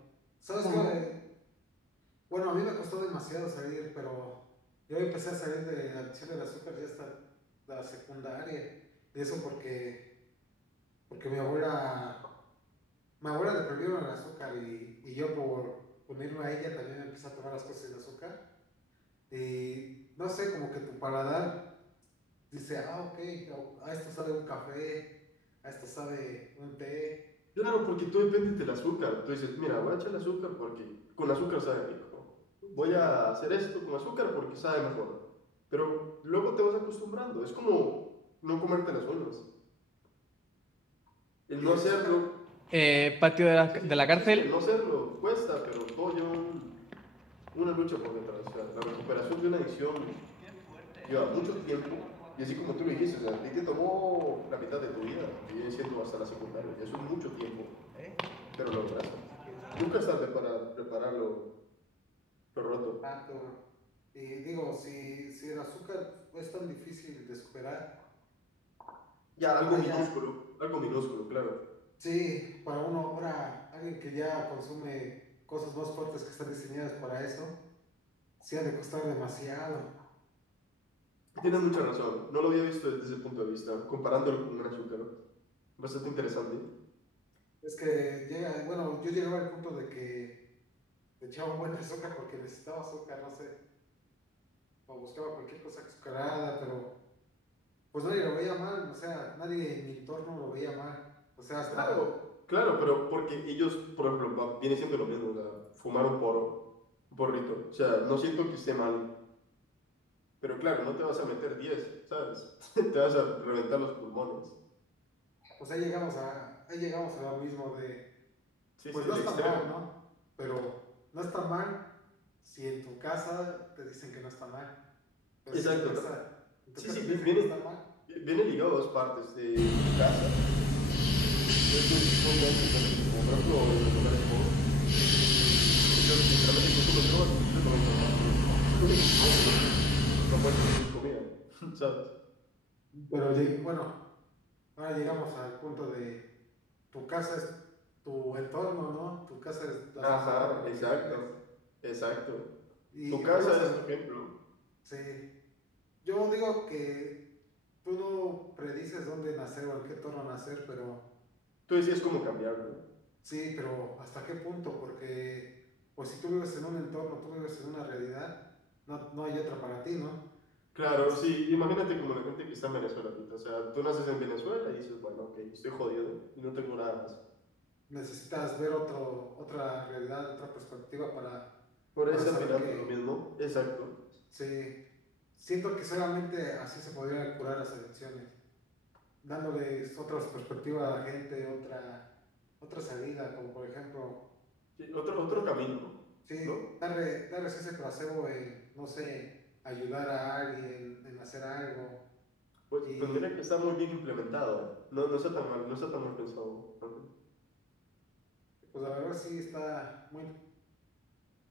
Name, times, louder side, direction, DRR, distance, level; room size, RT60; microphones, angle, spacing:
voice 1, 0.4-1.1 2.3-4.3 4.9-7.1 7.7-8.6 9.1-10.0 11.2-12.2 13.2-15.7 16.1-18.3 19.3-19.8 20.2-21.5 22.5-25.0 25.6-27.1 32.8-33.1 41.6-41.8 42.0-42.1 42.8-43.0 63.0-63.6 64.1-66.0 66.3-67.8 69.6-70.1 72.0-75.1 75.5-77.5 78.4-79.8 87.6-90.3 91.2-93.5 94.9-96.9 97.9-101.0 101.4-102.0 115.4-118.0 118.9-119.8 120.4-120.7 121.1-121.8 122.5-124.7 125.5-126.2 126.7-127.2 127.5-127.8 142.9-143.9 144.8-146.2 146.9-147.5 148.0-151.2 152.9-153.8 154.9-155.2 156.0-157.1 157.8-161.0 163.2-165.5 166.0-168.3 168.9-170.1 171.0-171.1 177.9-181.4 182.1-182.8 184.3-184.7 185.4-188.2 189.2-192.0 192.7-194.1 195.3-195.5 196.3-196.6 196.8-199.2 199.6-201.9 202.8-203.2 208.7-210.3, equal, 15° left, -4 dB, 1.9 m, -37 dB
voice 2, 27.6-30.9 31.2-32.2 32.6-35.1 35.7-35.9 36.2-37.9 38.4-39.4 41.5-42.2 43.7-46.7 47.5-50.1 51.0-52.0 52.4-57.7 58.6-59.1 59.7-61.4 62.6-62.9 69.4-70.3 70.6-71.5 81.4-85.0 85.8-86.6 101.8-102.1 102.5-105.5 105.8-106.5 107.2-109.0 110.4-111.8 112.1-112.4 112.7-114.4 118.8-119.7 125.5-125.9 126.8-127.7 128.1-130.3 131.6-134.5 136.0-139.8 140.3-141.3 141.6-142.0 150.0-151.2 151.8-152.4 153.1-154.3 161.7-162.8 170.7-177.1 182.0-183.9 194.8-195.9 196.4-196.6 202.7-207.0, left 2 dB, 65° left, -3 dB, 2.6 m, -32 dB
sound 1, 42.7-44.4 45.6-45.9 46.2-46.4 46.9-47.0 47.5-47.6 47.8-48.5 48.8-50.2 50.4-53.8 54.1-57.5 58.0-59.9, right 1 dB, ahead, 0.3 m, -31 dB
sound 2, 129.6-140.8, left 2 dB, 50° left, 1.0 m, -27 dB
11.5 x 6.9 x 4.3 m, 0.79 s
head